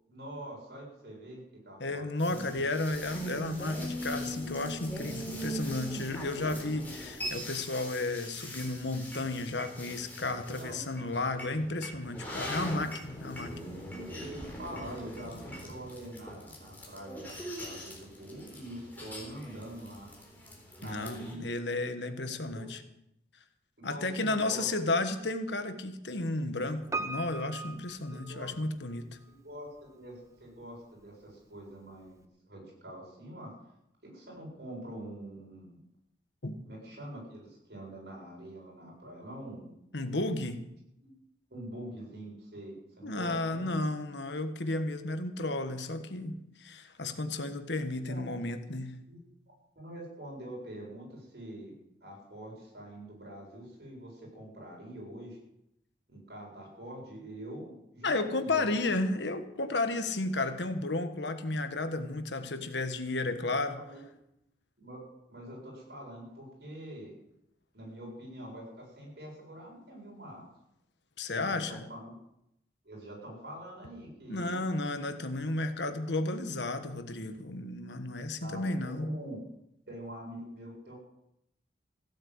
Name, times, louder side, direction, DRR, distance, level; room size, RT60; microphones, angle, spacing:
voice 1, 0.1-2.7 5.2-5.5 10.6-11.0 13.9-20.1 20.8-21.5 22.3-22.7 23.8-24.9 28.1-28.5 29.3-33.5 34.0-35.8 36.7-39.8 41.0-41.1 41.5-43.8 48.1-48.5 49.1-49.2 49.7-51.7 52.0-55.4 56.1-58.9 63.7-64.0 64.8-65.0 65.3-67.1 67.7-70.4 71.3-72.1 72.8-74.6 78.4-79.4 79.9-81.0, right 1 dB, 65° right, -2 dB, 7.8 m, -45 dB
voice 2, 1.8-13.6 20.8-22.8 23.8-29.1 36.4-36.6 39.9-40.6 43.0-49.0 58.0-63.8 71.2-71.8 74.3-79.1, left 2 dB, 85° left, 8 dB, 1.4 m, -33 dB
sound 1, 2.2-21.3, equal, 10° left, 4.0 m, -41 dB
Piano, 26.9-29.0 29.2-29.3, right 3 dB, 20° right, 1.0 m, -38 dB
16.0 x 8.8 x 8.1 m, 0.82 s
head